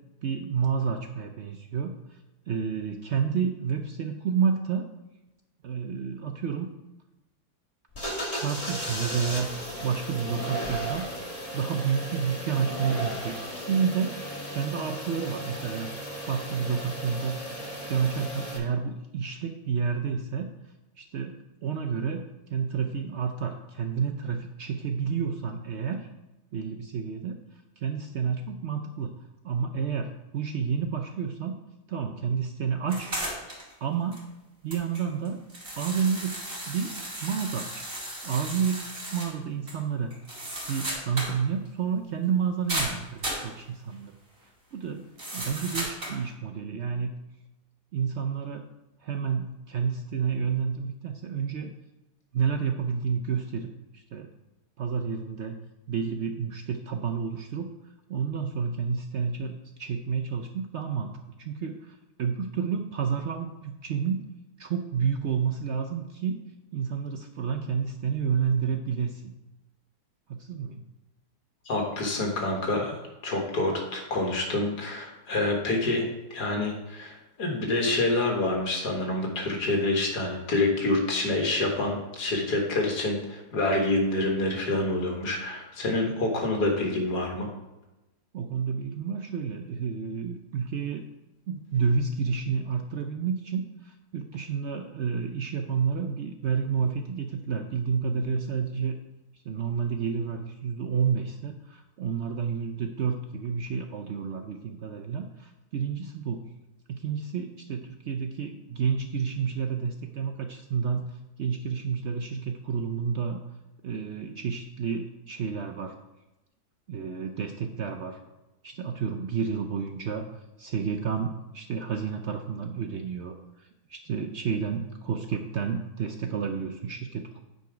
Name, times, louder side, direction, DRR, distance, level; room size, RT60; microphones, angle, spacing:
voice 1, 0.2-2.2 2.5-4.8 5.6-6.7 8.3-9.5 9.8-11.1 11.5-14.1 14.5-15.9 16.2-17.4 17.9-20.5 21.0-21.4 21.6-22.2 22.5-26.1 26.5-29.1 29.4-31.6 31.9-33.2 33.8-34.2 34.6-35.4 35.8-36.9 37.2-37.8 38.2-38.8 39.1-40.2 40.7-44.1 44.7-45.0 45.3-47.1 47.9-48.6 49.0-51.7 52.3-53.7 53.9-54.3 54.8-55.6 55.9-57.7 58.1-61.1 61.4-64.3 64.6-66.4 66.7-69.2 70.3-70.8 88.3-91.0 91.5-99.0 99.5-106.5 106.9-113.4 113.8-116.0 116.9-118.2 118.6-120.3 120.6-127.4, right 6 dB, 70° right, 6 dB, 0.6 m, -30 dB
sound 1, 7.9-18.6, right 1 dB, 20° left, 1.8 m, -35 dB
sound 2, 32.9-33.7 34.1-34.2 34.7-39.3 39.7-39.8 40.1-41.4 41.6-41.7 42.7-43.5 45.2-46.2, right 1 dB, 35° right, 2.6 m, -35 dB
voice 2, 71.7-76.1 76.3-87.5, left 2 dB, 75° left, 1 dB, 1.9 m, -27 dB
9.2 x 5.4 x 4.9 m, 1.0 s
omnidirectional pair, 1.8 m